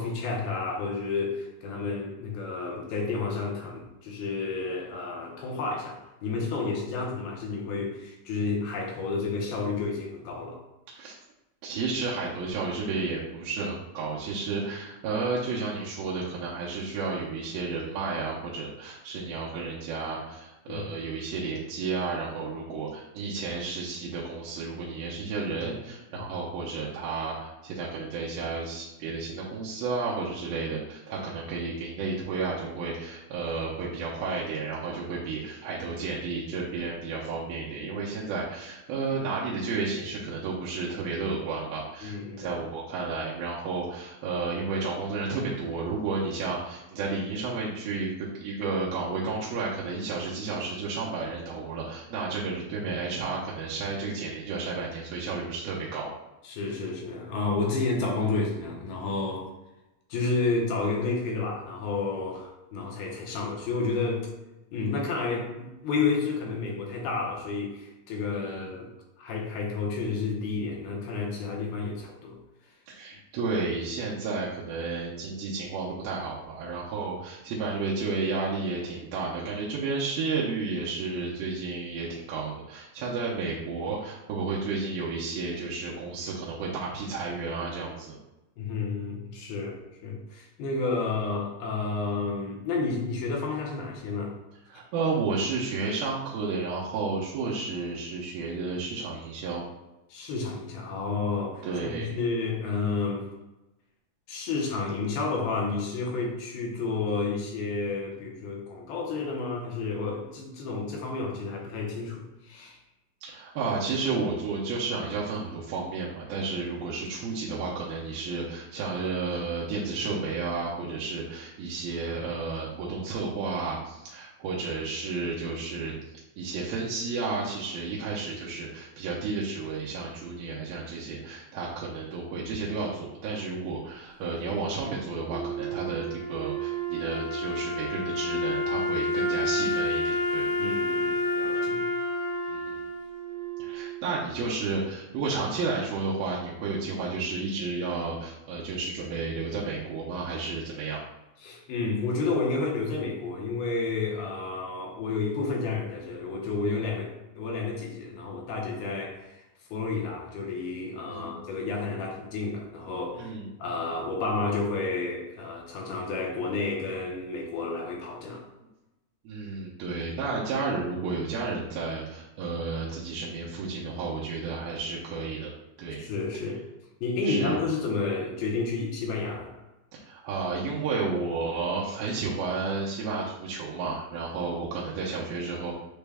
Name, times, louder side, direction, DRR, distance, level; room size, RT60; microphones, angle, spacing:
voice 1, 0.0-10.6 20.7-20.9 42.0-42.5 52.8-52.9 56.4-59.5 60.1-64.3 64.7-68.9 69.2-72.4 88.6-94.4 100.1-103.3 104.3-112.8 140.6-141.9 151.4-159.4 159.7-163.3 163.6-168.4 176.0-176.6 177.0-179.5, left 4 dB, 85° left, -1 dB, 2.7 m, -31 dB
voice 2, 11.6-56.1 68.3-68.7 72.9-88.2 94.7-99.7 101.6-102.2 113.2-125.9 126.4-140.5 142.5-142.8 143.6-151.0 161.0-161.4 163.1-163.5 169.2-175.5 175.8-176.0 177.2-177.6 179.9-185.7, right 4 dB, 90° right, -5 dB, 2.5 m, -32 dB
Wind instrument woodwind instrument, 135.3-144.3, equal, 65° left, 2.0 m, -30 dB
6.9 x 3.3 x 2.2 m, 0.97 s
omnidirectional pair, 4.2 m